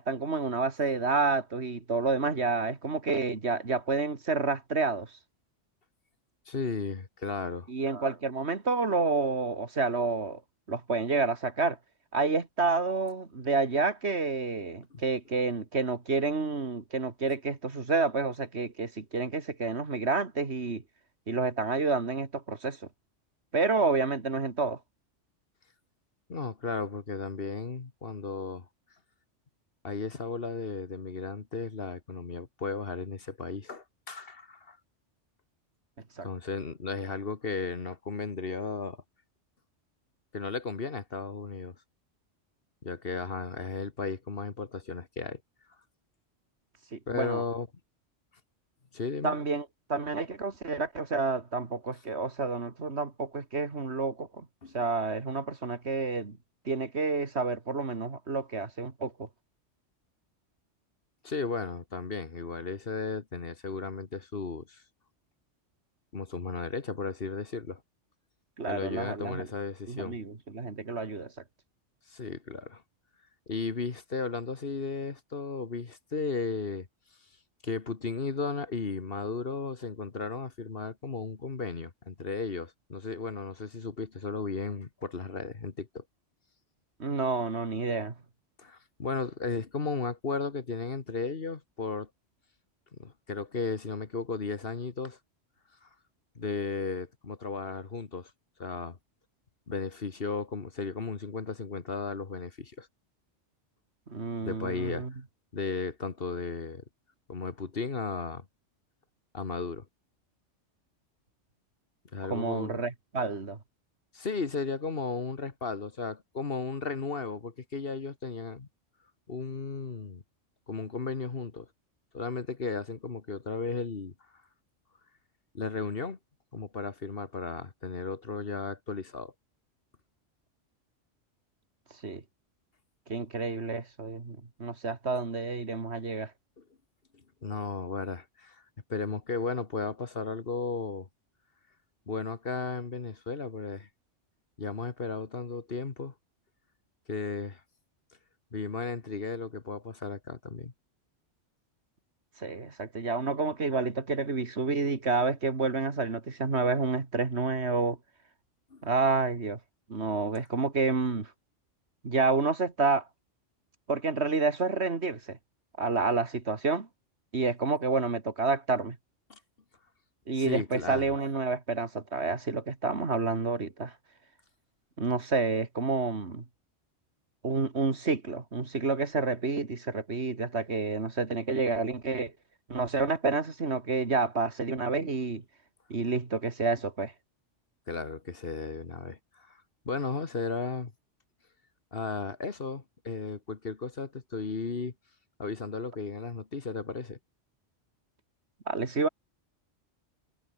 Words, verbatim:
están como en una base de datos y todo lo demás, ya es como que ya, ya pueden ser rastreados. Sí, claro. Y en cualquier momento lo, o sea, lo, los pueden llegar a sacar. Hay estados de allá que, que, que, que no quieren, que no quiere que esto suceda, pues, o sea, que, que si quieren que se queden los migrantes y, y los están ayudando en estos procesos. Pero obviamente no es en todos. No, claro, porque también cuando hay esa ola de, de migrantes, la economía puede bajar en ese país. Exacto. Entonces, no es algo que no convendría, que no le conviene a Estados Unidos, ya que ajá, es el país con más importaciones que hay. Sí, bueno, Pero, sí, dime. también, también hay que considerar que, o sea, tampoco es que, o sea, Donald Trump tampoco es que es un loco, o sea, es una persona que tiene que saber por lo menos lo que hace un poco. Sí, bueno, también, igual ese debe tener seguramente sus, como sus manos derechas, por así decirlo, que lo Claro, ayuden a la, la tomar esa gente, sus decisión. amigos, la gente que lo ayuda, exacto. Sí, claro. Y viste, hablando así de esto, viste que Putin y Dona y Maduro se encontraron a firmar como un convenio entre ellos. No sé, bueno, no sé si supiste, solo vi en, por las redes, en TikTok. No, no, ni idea. Bueno, es como un acuerdo que tienen entre ellos por, creo que si no me equivoco, diez añitos de como trabajar juntos. O sea, beneficio, como, sería como un cincuenta cincuenta de los beneficios de país, Mm, de tanto de como de Putin a, a Maduro. Es como un algo, respaldo. sí, sería como un respaldo, o sea, como un renuevo, porque es que ya ellos tenían un, como un convenio juntos, solamente que hacen como que otra vez el, la reunión, como para firmar, para tener otro ya actualizado. Sí, qué increíble eso, Dios mío. No sé hasta dónde iremos a llegar. No, bueno, esperemos que, bueno, pueda pasar algo bueno acá en Venezuela, pues ya hemos esperado tanto tiempo que vivimos en la intriga de lo que pueda pasar acá también. Sí, exacto. Ya uno como que igualito quiere vivir su vida y cada vez que vuelven a salir noticias nuevas es un estrés nuevo. Ay, Dios. No, es como que mm, ya uno se está, porque en realidad eso es rendirse a la, a la situación y es como que, bueno, me toca adaptarme. Y Sí, después sale claro. una nueva esperanza otra vez, así lo que estábamos hablando ahorita. No sé, es como mm, un, un ciclo, un ciclo que se repite y se repite hasta que, no sé, tiene que llegar alguien que no sea una esperanza, sino que ya pase de una vez y, y listo, que sea eso, pues. Claro que se dé de una vez. Bueno, José, era ah, eso. Eh, cualquier cosa te estoy avisando de lo que lleguen las noticias, ¿te parece? Vale, sí,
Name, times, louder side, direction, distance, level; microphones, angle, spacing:
voice 1, 0.0-5.1 7.7-10.4 10.7-11.8 12.1-20.8 21.3-22.8 23.5-24.8 36.2-36.3 46.9-47.4 49.2-54.5 54.7-56.4 56.7-59.3 68.6-69.5 69.9-71.3 87.0-88.1 104.1-105.1 112.3-113.6 132.0-132.2 133.1-136.3 152.4-158.0 158.8-159.6 159.9-161.3 162.0-163.1 163.9-165.4 165.8-166.9 167.3-169.0 170.3-173.9 175.0-176.5 177.4-182.3 182.7-185.4 185.9-187.1 198.7-199.1, right 4 dB, 65° right, 2.5 m, -29 dB
voice 2, 6.5-7.7 14.9-15.0 26.3-28.6 29.8-34.8 36.2-39.0 40.3-41.7 42.8-45.4 47.1-47.7 48.9-49.3 54.6-54.8 61.2-64.8 66.1-67.8 68.7-70.2 72.1-72.8 73.5-76.9 77.6-86.0 88.6-92.1 93.0-95.2 95.8-95.9 96.3-98.3 98.6-99.0 99.7-102.9 104.4-105.1 105.5-106.8 107.3-108.4 109.3-109.8 112.1-112.8 114.1-118.7 119.3-120.2 120.7-121.7 122.1-124.1 125.5-126.2 126.5-129.3 136.6-136.7 137.4-138.6 138.9-141.1 142.1-143.9 144.6-146.1 147.1-147.6 148.5-150.7 158.7-158.9 169.3-169.4 170.4-171.1 187.9-190.9 191.9-194.9 195.4-197.2, left 4 dB, 50° left, 1.8 m, -35 dB
omnidirectional pair, 1.2 m